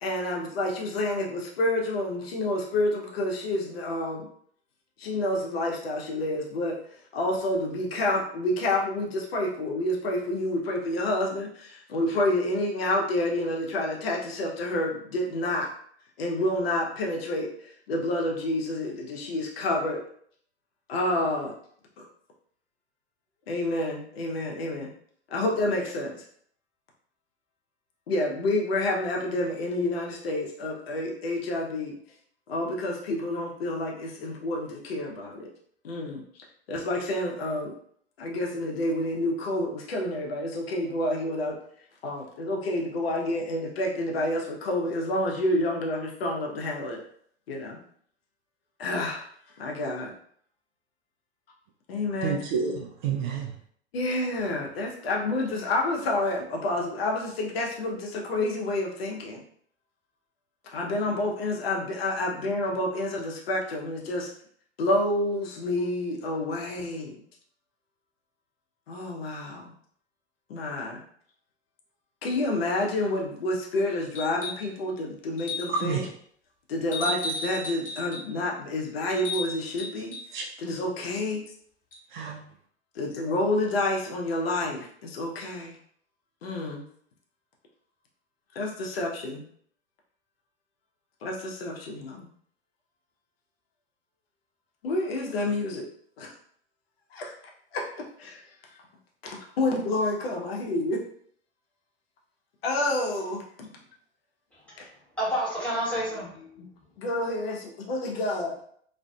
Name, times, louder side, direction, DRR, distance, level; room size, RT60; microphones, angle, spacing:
voice 1, 0.0-4.3 5.0-6.8 7.1-15.7 16.2-17.5 17.9-20.0 20.9-21.5 22.0-22.1 23.5-24.9 25.3-26.2 28.1-31.9 32.5-35.5 35.8-36.2 36.7-37.7 38.2-41.6 42.0-47.0 47.5-47.8 48.8-49.2 49.6-50.1 51.9-52.4 53.9-59.4 60.7-64.3 64.8-67.2 68.9-69.7 70.5-71.0 72.2-76.0 76.7-80.2 80.6-81.4 82.9-85.8 86.4-86.8 88.6-89.4 91.2-92.3 94.8-95.8 96.2-96.3 97.1-97.3 97.7-98.4 99.2-101.0 102.6-103.7 107.0-108.6, left 1 dB, 60° left, -1 dB, 0.6 m, -29 dB
voice 2, 52.2-53.6 75.7-76.1 80.3-80.4 82.1-82.4, right 5 dB, 45° right, 0 dB, 0.4 m, -29 dB
sound 1, 74.2-74.7 75.4-76.0 76.9-78.3 79.1-80.3 81.9-82.0, left 2 dB, 25° left, 0.9 m, -35 dB
voice 3, 104.5-104.9 105.2-106.7, equal, 5° left, -8 dB, 1.1 m, -30 dB
2.5 x 2.3 x 2.3 m, 0.62 s
figure-of-eight pair, 90°, 34 cm